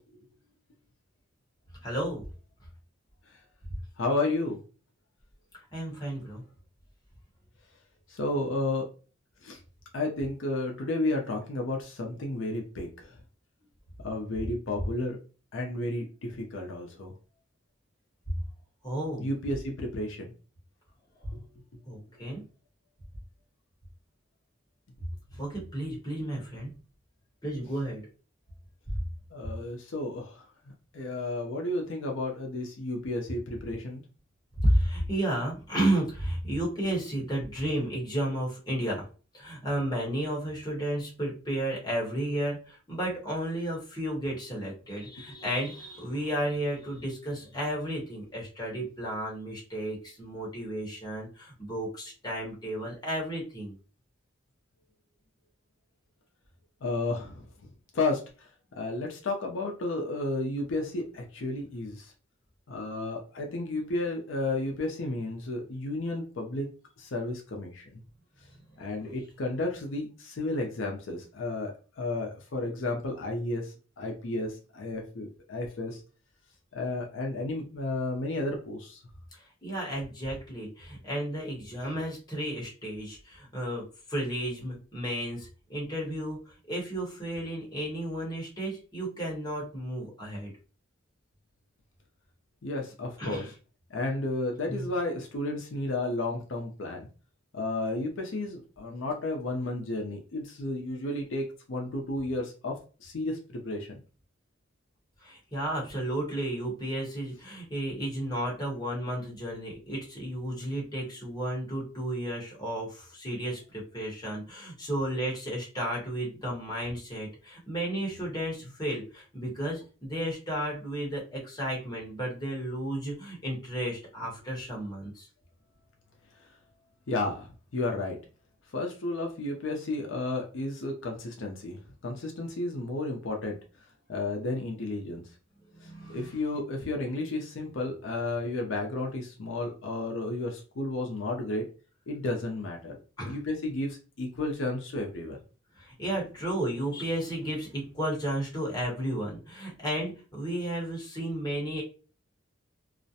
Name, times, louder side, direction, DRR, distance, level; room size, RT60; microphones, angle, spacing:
voice 1, 1.8-2.2 5.7-6.4 18.8-19.3 21.2-21.3 21.9-22.5 25.3-26.8 27.4-28.1 34.6-39.1 39.3-53.7 79.3-90.5 93.2-93.5 94.7-94.9 105.2-125.3 135.7-136.3 143.2-143.4 145.8-151.8, right 1 dB, 20° left, -4 dB, 0.9 m, -33 dB
voice 2, 4.0-4.6 8.1-8.9 9.4-9.6 9.9-13.1 14.0-15.2 15.5-17.1 19.2-20.3 21.3-21.4 29.3-30.4 30.9-34.0 56.8-57.4 57.9-58.5 58.8-62.1 62.7-66.7 67.0-68.0 68.8-76.0 76.7-79.0 92.6-93.4 93.9-97.1 97.5-102.7 103.0-104.0 127.1-127.5 127.7-128.2 128.7-133.6 134.1-135.2 136.1-141.7 142.1-143.0 143.2-145.4, left 2 dB, 70° left, 1 dB, 0.5 m, -32 dB
2.4 x 2.0 x 2.6 m, 0.36 s
head